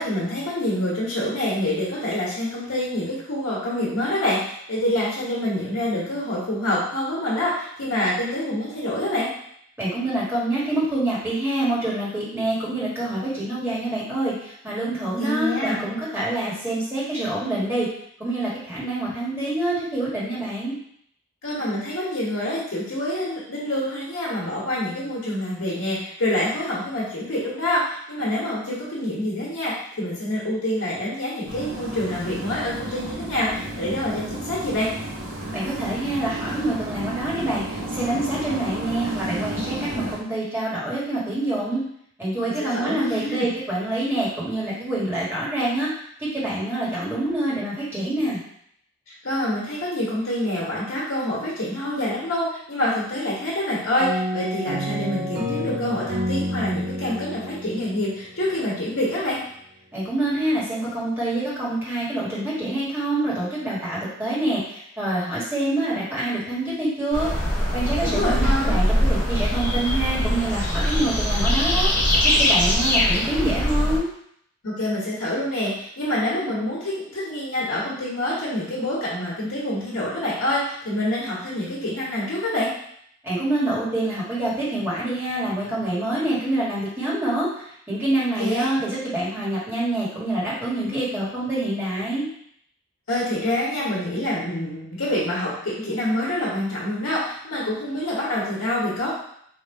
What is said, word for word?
Thì mình thấy có nhiều người trong xưởng nè, nghĩ để có thể là sang công ty những cái khu, ờ, công nghiệp mới đó bạn. Vậy thì làm sao để mình nhận ra được cơ hội phù hợp hơn với mình đó, khi mà kinh tế vùng nó thay đổi á bạn? Bạn cũng nên là cân nhắc cái mức thu nhập đi ha, môi trường làm việc nè, cũng như là cơ hội phát triển lâu dài nha bạn ơi. Mà lương thưởng OK đó, bạn nha. cũng có thể là xem xét cái sự ổn định đi, cũng như là cái khả năng mà thăng tiến á trước khi quyết định nha bạn. Cơ mà mình thấy có nhiều người đó chỉ chú ý đến đến lương thôi nha, mà bỏ qua những cái môi trường làm việc nè, rồi lại hối hận khi mà chuyển việc luôn đó. Nhưng mà nếu mà chưa có kinh nghiệm gì đó nha, thì mình sẽ nên ưu tiên là đánh giá những cái môi trường làm việc mới ở công ty như thế nào để đó là cho chính xác gì bạn? Bạn có thể ha là hỏi người từng làm ở đó đi bạn, xem đánh giá trên mạng nha, hoặc là bạn quan sát cách mà công ty trao đổi khi mà tuyển dụng. Bạn chú ý Mình cái sẽ văn hóa thử làm việc nha. đi, cái quản lý nè, cũng như là cái quyền lợi rõ ràng á, giúp cho bạn á là chọn đúng nơi để mà phát triển nè. Cơ mà mình thấy có nhiều công ty nè quảng cáo cơ hội phát triển lâu dài lắm luôn, nhưng mà thực tế lại khác đó bạn ơi. Vậy thì làm sao để mình kiểm chứng được cơ hội thăng tiến hoặc là những cái cam kết là phát triển nghề nghiệp trước khi mà chuyển việc á bạn? Bạn cũng nên ha là xem coi công ty có công khai cái lộ trình phát triển hay không, rồi tổ chức đào tạo thực tế nè, rồi hỏi xem á là đã có ai được thăng chức hay chưa. Quan sát cái Đúng sự rồi. phản hồi của bạn trong cái việc chia sẻ thông tin ha, cũng như là hỏi cái người từng làm ở đó đó, giúp cho bạn á là kiểm chứng dễ hơn. OK, mình sẽ thử luôn nè. Nhưng mà nếu mà mình muốn thích thích nghi nhanh ở công ty mới trong những cái bối cảnh mà kinh tế vùng thay đổi đó bạn ơi, thì mình nên học thêm những cái kỹ năng nào trước đó bạn? Bạn cũng nên là ưu tiên là học cái giao tiếp hiệu quả đi ha, làm quen công nghệ mới nè, cũng như là làm việc nhóm nữa. Những kỹ năng này á, OK. thì giúp cho bạn hòa nhập nhanh nè, cũng như là đáp ứng những cái yêu cầu công ty hiện đại. Ê, thiệt ra á nha, mình nghĩ là, ừm, cái việc mà học kỹ kỹ năng mới rất là quan trọng luôn đó, mà cũng không biết là bắt đầu từ đâu vì có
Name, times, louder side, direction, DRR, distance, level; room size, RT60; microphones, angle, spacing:
voice 1, 0.0-9.3 15.2-15.8 21.4-34.9 42.6-43.5 49.2-59.4 68.0-68.8 74.6-82.7 88.3-88.7 93.1-99.1, left 1 dB, 80° left, -6 dB, 1.3 m, -26 dB
voice 2, 9.8-17.9 18.2-20.8 35.5-41.8 42.2-45.9 46.2-48.4 59.9-67.3 67.7-71.9 72.2-74.1 83.2-87.5 87.9-92.3, right 1 dB, 10° right, -8 dB, 1.5 m, -26 dB
sound 1, 31.5-40.2, right 1 dB, 85° right, 1.4 m, -32 dB
sound 2, 54.0-58.6, equal, 50° right, 0.6 m, -29 dB
sound 3, 67.1-74.0, left 1 dB, 15° left, 1.3 m, -22 dB
3.5 x 2.6 x 4.6 m, 0.69 s
head